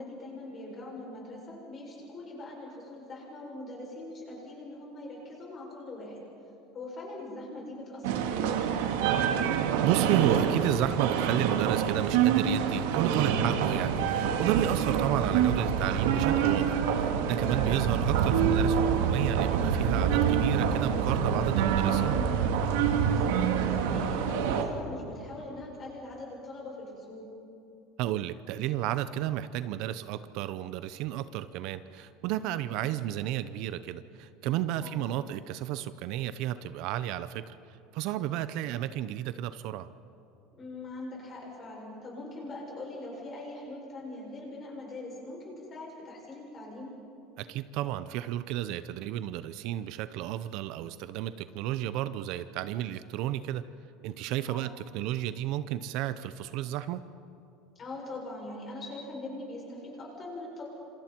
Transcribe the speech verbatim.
دي دايمًا بيرجعوا من المدرسة بيشتكوا لي بقى إن الفصول زحمة والمدرسين مش قادرين إن هم يركزوا مع كل واحد، هو فعلًا الزحمة دي بتأثر على التعليم والّا إيه؟ بُصّي، هو أكيد الزحمة بتخلّي المدرس كده مش قادر يدّي كل طالب حقّه يعني، وده بيأثّر طبعًا على جودة التعليم بشكل واضح. ده كمان بيظهر أكتر في المدارس الحكومية اللي بيبقى فيها أعداد كبيرة كده مقارنة بعدد المدرسين. طب ليه الحكومة أصلًا مش بتحاول إنها تقلل عدد الطلبة في الفصول؟ هاقول لِك، تقليل العدد كده محتاج مدارس أكتر ومدرسين أكتر كمان، وده بقى بيبقى عايز ميزانية كبيرة كده. كمان بقى في فعلًا. مناطق الكثافة السكانية فيها بتبقى عالية على فكرة، فصعب بقى تلاقي أماكن جديدة كده بسرعة. إمم، عندك حق فعلًا. طب ممكن بقى تقول لي لو في أي حلول تانية غير بناء مدارس ممكن تساعد في تحسين التعليم؟ أكيد طبعًا، في حلول كده زي تدريب المدرسين بشكل أفضل أو استخدام التكنولوجيا برضه زي التعليم الإلكتروني كده. أنتِ شايفة بقى آه. التكنولوجيا دي ممكن تساعد في الفصول الزحمة؟ آه طبعًا، يعني أنا شايفة إن ابني بيستفيد أكتر من الطابور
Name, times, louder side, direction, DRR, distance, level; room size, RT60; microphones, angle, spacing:
voice 1, 0.0-6.3 6.7-9.2 17.6-18.0 23.0-27.3 34.8-35.2 40.6-46.9 54.5-54.6 57.8-60.6, left 2 dB, 25° left, -3 dB, 7.2 m, -42 dB
sound 1, 8.0-24.6, right 7 dB, 90° right, 2.0 m, -26 dB
voice 2, 9.8-22.2 28.0-37.5 37.9-39.9 47.4-53.7 54.0-57.0, right 12 dB, 55° right, 13 dB, 0.7 m, -32 dB
27.0 x 27.0 x 4.6 m, 2.7 s
cardioid pair, 155°, 0 cm